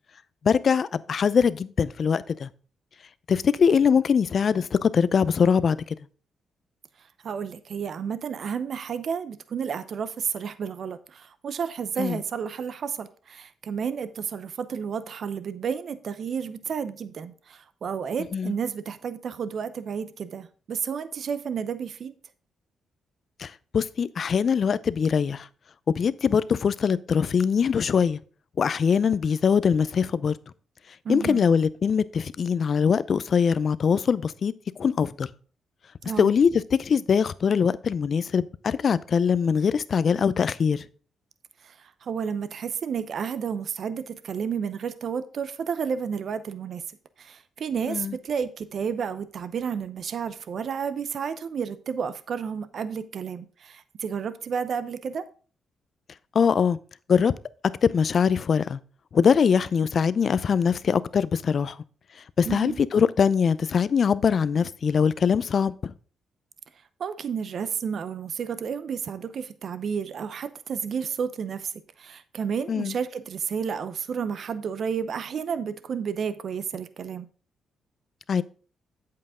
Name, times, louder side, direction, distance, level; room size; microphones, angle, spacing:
voice 1, 0.4-2.5 3.3-5.8 12.0-12.2 18.3-18.5 23.4-25.5 26.0-28.2 28.6-30.3 31.1-34.5 34.8-35.3 36.2-40.8 47.9-48.2 56.3-56.8 57.1-57.3 57.8-58.8 59.1-61.8 62.4-65.9 72.7-72.9 78.3-78.4, left 6 dB, 55° left, 0.5 m, -22 dB
voice 2, 7.2-22.1 31.0-31.5 36.0-36.3 41.6-46.8 47.2-55.3 62.4-62.8 67.0-71.7 72.0-77.3, right 7 dB, 60° right, 0.7 m, -31 dB
8.5 x 7.6 x 3.7 m
supercardioid pair, 60°, 0 cm